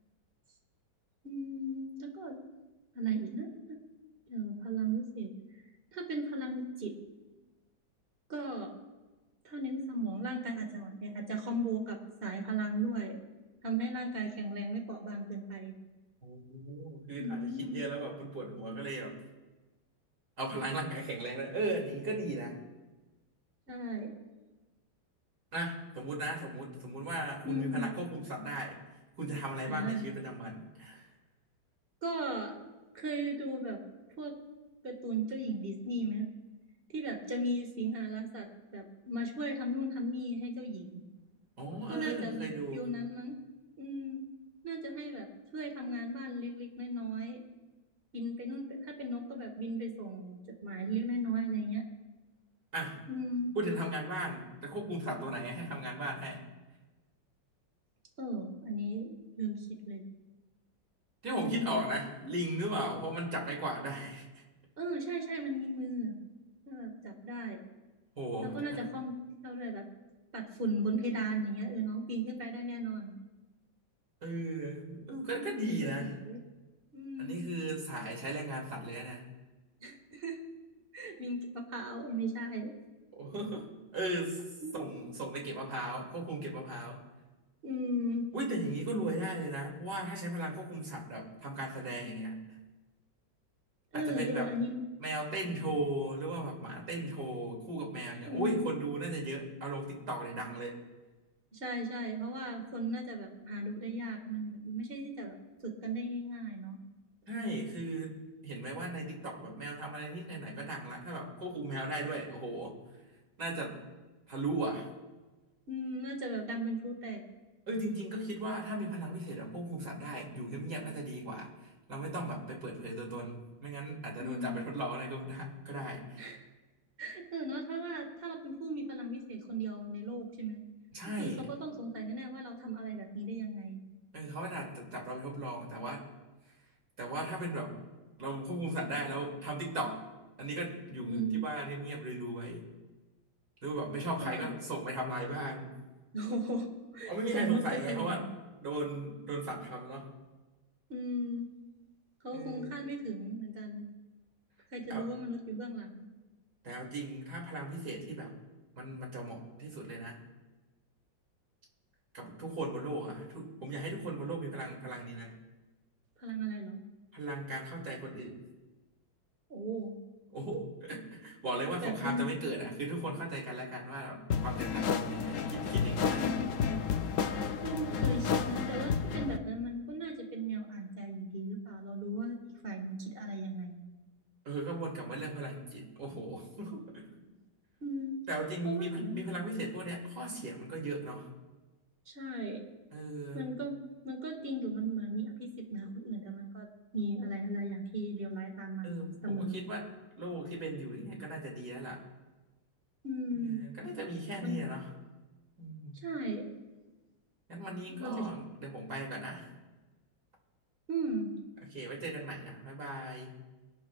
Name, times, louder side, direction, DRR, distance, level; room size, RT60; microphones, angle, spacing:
voice 1, 1.2-2.4 3.0-3.8 4.3-5.3 5.9-6.9 8.3-8.8 9.4-13.2 13.6-15.7 17.2-17.8 23.7-24.1 27.4-27.9 29.7-30.1 32.0-32.7 32.9-33.8 34.2-34.3 34.8-36.3 36.9-38.5 38.7-41.0 41.9-43.4 43.8-44.2 44.6-45.3 45.5-47.4 48.1-51.8 53.1-53.5 58.2-60.0 61.4-61.7 64.8-66.1 66.7-67.6 68.4-69.1 69.4-69.8 70.3-73.1 75.3-76.4 76.9-77.4 79.8-80.4 80.9-82.7 84.6-84.8 87.6-88.2 93.9-94.8 98.3-98.7 101.5-105.3 105.6-106.8 115.7-117.2 124.2-124.6 126.2-126.4 127.0-130.6 131.2-133.8 141.1-141.4 144.2-144.6 146.1-146.7 146.9-147.6 147.9-148.2 150.9-151.5 152.2-153.8 154.7-156.1 166.2-166.8 169.5-170.0 171.8-172.4 176.1-176.5 177.6-183.8 187.8-188.1 188.6-189.3 192.2-192.6 193.3-193.8 194.0-196.7 196.9-199.6 203.0-203.6 204.4-204.6 206.0-206.4 207.9-208.1 210.9-211.3, right 1 dB, 30° right, 2 dB, 1.9 m, -36 dB
voice 2, 16.2-19.2 20.4-22.6 25.5-28.8 29.2-31.1 41.6-42.9 52.7-53.0 53.5-56.4 61.2-64.3 68.2-68.8 74.2-76.2 77.2-79.3 83.2-84.4 84.7-87.0 88.3-92.4 93.9-94.5 95.0-100.8 107.3-108.2 108.4-112.7 113.4-113.8 114.3-114.9 117.7-126.3 130.9-131.5 134.1-136.1 137.0-137.8 138.2-140.0 140.4-142.7 143.6-145.8 147.1-148.3 148.6-150.1 152.3-152.8 154.9-155.1 156.6-158.3 158.8-160.2 162.1-165.3 167.1-168.4 170.3-176.3 184.4-187.1 188.3-191.3 192.9-193.5 198.8-199.9 200.2-202.0 203.3-204.9 205.6-206.0 207.5-209.5 211.6-213.4, right 1 dB, 55° right, -1 dB, 3.0 m, -37 dB
sound 1, 174.3-179.4, left 6 dB, 70° left, 0.7 m, -31 dB
24.5 x 11.5 x 2.4 m, 1.2 s
omnidirectional pair, 2.1 m